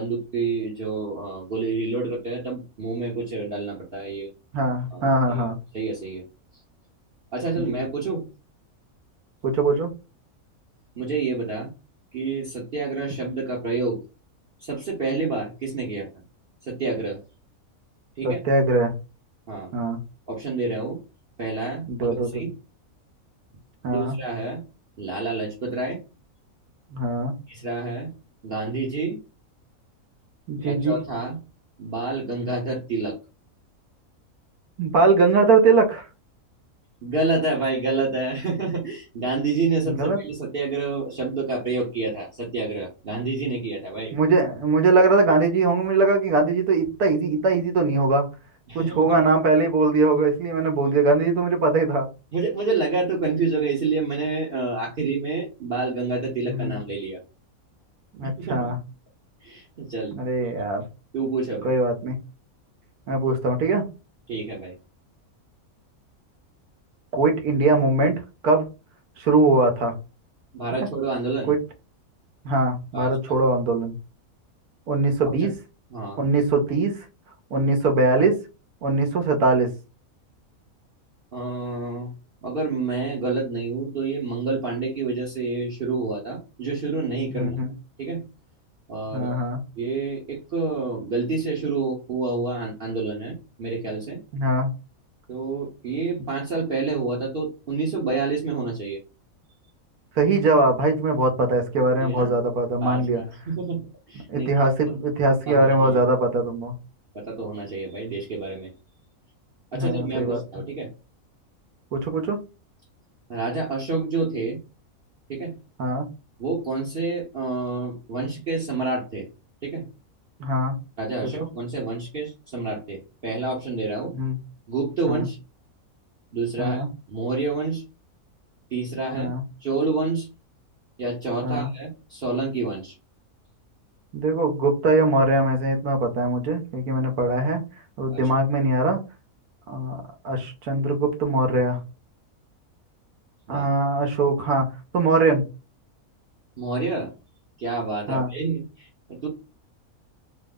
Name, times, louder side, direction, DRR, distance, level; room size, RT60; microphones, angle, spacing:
voice 1, 0.0-4.3 4.9-6.2 7.3-8.2 11.0-11.7 12.1-14.0 14.6-16.1 16.7-17.2 18.2-18.4 19.5-19.7 20.3-21.0 21.4-22.5 23.9-24.6 25.0-26.0 27.5-28.1 28.4-29.2 30.6-31.4 31.8-33.2 37.0-44.1 48.7-49.1 52.3-57.2 58.2-58.8 59.4-60.1 61.1-61.7 64.3-64.7 70.5-71.6 72.9-73.4 75.4-75.5 75.9-76.2 81.3-82.1 82.4-87.6 88.0-88.2 88.9-89.4 89.8-94.2 95.3-99.0 102.0-102.3 102.8-103.8 104.1-104.5 104.9-105.0 105.5-106.0 107.1-108.7 109.7-110.9 113.3-114.6 115.3-115.6 116.4-119.3 119.6-119.9 121.0-124.1 124.7-125.4 126.3-126.8 127.1-127.8 128.7-129.3 129.6-130.3 131.0-132.9 138.1-138.2 143.5-143.6 146.6-147.1 147.6-149.3, right 3 dB, 50° right, -3 dB, 0.9 m, -28 dB
voice 2, 4.5-5.6 7.6-7.8 9.4-9.9 18.2-18.9 19.7-20.0 21.9-22.4 23.8-24.2 26.9-27.3 30.5-30.9 34.8-36.0 39.8-40.2 44.1-48.3 48.7-52.1 56.4-56.8 58.2-58.8 60.1-60.8 61.6-62.2 63.1-63.8 67.1-68.1 68.4-68.7 69.2-69.9 70.8-70.9 71.5-71.6 72.4-73.9 74.9-75.5 76.2-76.9 77.5-78.3 78.8-79.7 87.3-87.7 89.1-89.6 94.3-94.7 100.2-103.2 104.3-106.7 109.7-110.4 111.9-112.4 115.8-116.1 120.4-120.8 124.1-124.4 125.1-125.3 126.6-126.9 129.1-129.4 131.4-131.7 134.1-137.6 138.0-139.0 139.7-141.8 143.5-144.7 144.9-145.5 148.1-148.3, right 3 dB, 85° right, 4 dB, 1.3 m, -21 dB
3.1 x 2.0 x 3.5 m, 0.30 s
omnidirectional pair, 1.5 m